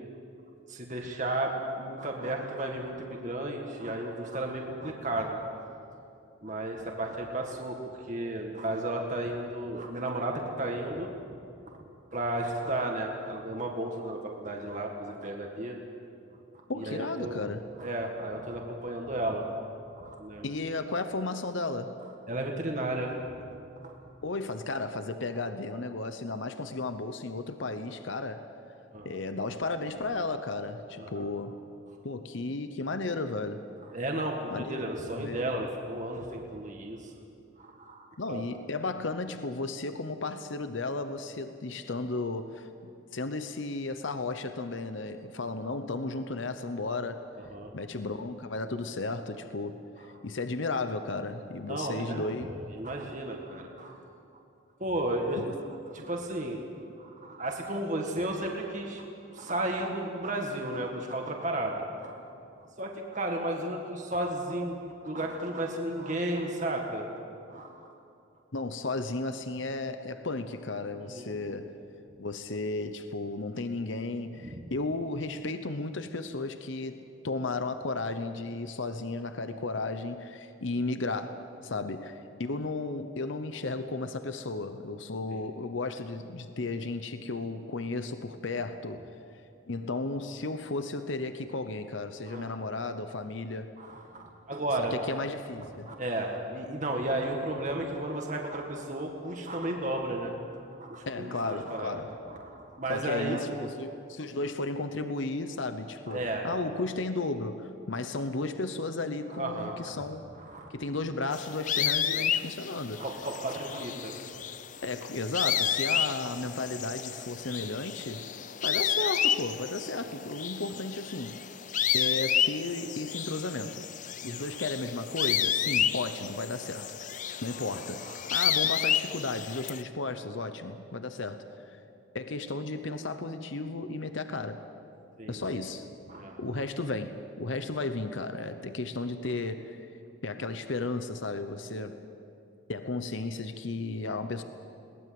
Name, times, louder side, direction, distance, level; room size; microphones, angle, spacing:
voice 1, 0.7-5.7 6.4-11.1 11.7-11.8 12.1-15.8 16.5-17.5 17.8-19.4 19.9-20.5 22.3-23.2 23.8-24.0 28.9-29.2 31.0-31.3 33.9-37.1 37.6-38.4 47.5-47.7 51.7-53.9 54.8-55.5 55.9-56.6 57.0-59.0 59.3-62.1 62.6-64.8 65.0-67.1 67.5-67.7 71.0-71.4 74.4-74.6 85.3-85.4 92.3-92.7 93.8-94.9 95.8-102.0 102.3-103.7 106.1-106.5 109.3-109.8 110.4-110.7 112.1-112.4 113.0-114.2 114.7-114.9 124.3-124.5 128.0-128.1 135.2-135.4 136.1-136.4, right 1 dB, 40° right, 1.8 m, -34 dB
voice 2, 16.7-17.6 20.4-22.0 24.2-28.5 29.0-31.6 32.0-33.7 34.5-35.4 38.2-47.3 47.7-52.5 55.4-55.5 68.5-71.8 72.2-89.0 89.7-93.8 94.8-95.9 101.1-102.1 102.9-110.3 110.7-113.0 114.8-118.3 118.6-121.4 121.9-123.9 124.2-127.0 127.4-131.8 132.1-134.7 135.3-135.9 136.4-139.8 140.2-142.1 142.7-144.4, left 3 dB, 70° left, 0.9 m, -34 dB
sound 1, 111.3-129.8, left 9 dB, 40° left, 0.5 m, -31 dB
22.0 x 19.0 x 7.8 m
head